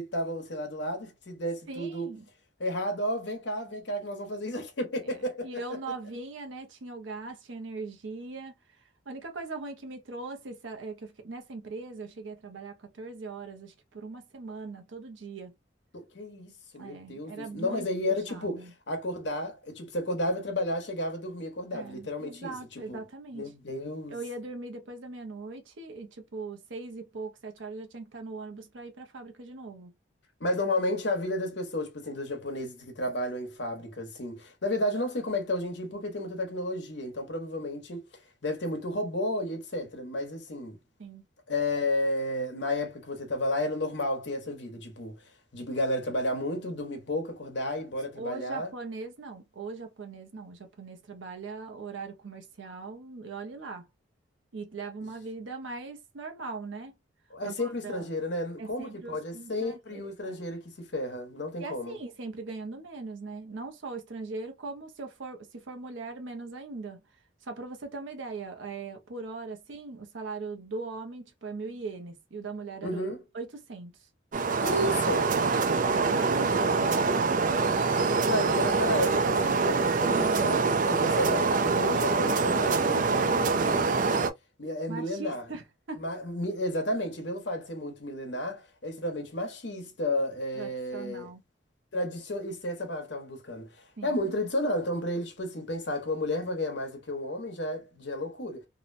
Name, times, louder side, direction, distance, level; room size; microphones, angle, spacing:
voice 1, 0.0-2.1 2.6-5.6 15.9-23.0 23.3-24.2 30.4-40.8 41.5-48.7 57.3-62.0 72.8-73.2 74.6-75.3 78.2-84.1 84.6-85.4 85.9-91.3 91.9-98.7, left 1 dB, 65° left, 0.9 m, -32 dB
voice 2, 1.7-2.2 5.4-15.5 16.8-17.9 18.3-18.7 21.7-23.4 24.1-29.9 41.0-41.2 48.1-53.9 54.5-56.9 57.4-58.1 58.6-60.4 61.6-67.0 67.4-73.1 73.3-74.1 75.3-77.5 80.1-80.5 84.9-86.0 90.6-91.4 94.0-94.2, right 3 dB, 80° right, 0.7 m, -40 dB
sound 1, 74.3-84.3, right 4 dB, 45° right, 0.4 m, -25 dB
2.7 x 2.1 x 2.5 m
head